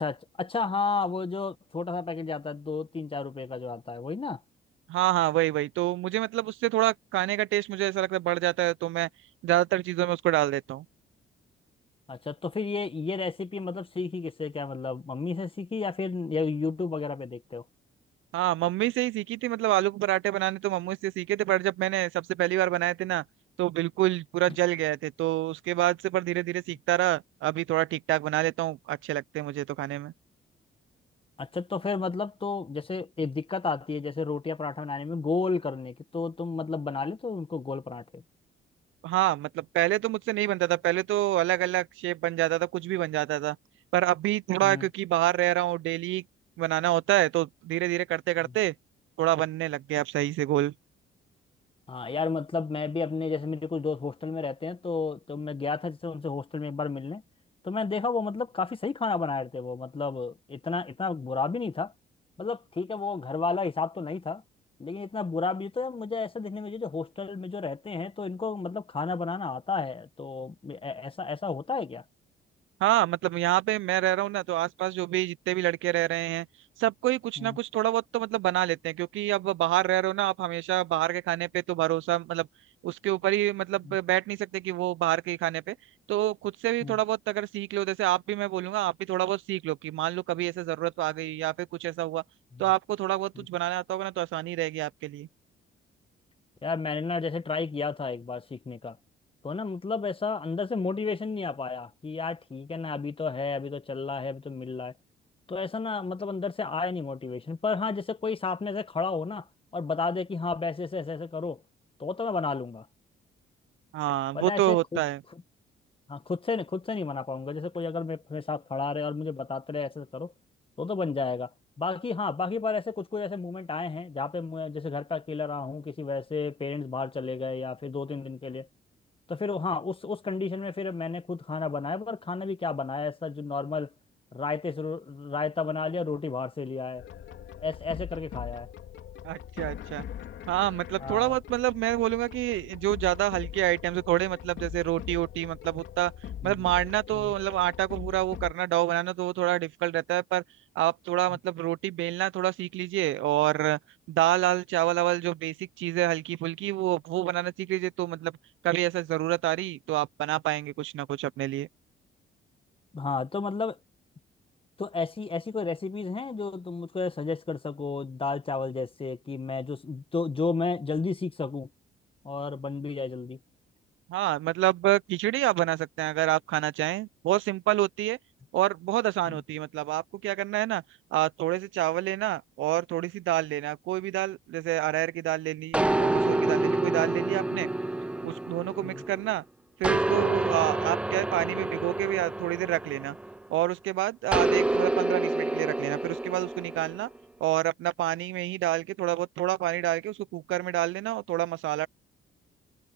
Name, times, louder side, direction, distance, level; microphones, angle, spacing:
voice 1, 0.0-4.4 12.1-17.6 31.4-38.2 44.6-44.8 48.4-48.5 51.9-57.2 57.6-61.9 62.4-64.4 64.8-72.0 77.4-77.6 83.9-84.0 86.8-87.0 92.5-92.6 93.3-93.5 96.6-99.0 99.4-104.9 105.5-109.5 109.7-111.6 112.0-112.9 114.3-115.0 116.1-120.3 120.8-121.5 121.8-128.7 129.3-133.9 134.3-137.0 137.6-138.7 141.0-141.4 146.4-146.6 147.1-147.3 162.9-163.8 164.8-171.7 172.2-173.4 179.3-179.4 186.9-187.0 188.8-189.0, left 4 dB, 25° left, 1.5 m, -32 dB
voice 2, 4.9-9.1 9.4-10.8 18.3-23.2 23.6-30.1 39.0-43.6 43.9-46.2 46.6-48.7 49.2-50.7 72.8-76.5 76.8-82.5 82.8-85.7 86.1-92.2 92.6-95.3 113.9-115.2 139.2-140.0 140.5-146.1 146.4-150.4 150.8-153.8 154.1-158.3 158.6-161.7 174.1-178.2 178.5-180.8 181.1-187.7 188.2-189.4 189.8-193.1 193.5-197.1 197.4-201.9, right 15 dB, 80° right, 0.6 m, -27 dB
sound 1, 137.0-148.5, left 10 dB, 70° left, 3.5 m, -41 dB
sound 2, 185.7-189.3 189.8-193.6 194.3-197.0, right 1 dB, 5° right, 0.3 m, -28 dB
cardioid pair, 90°, 20 cm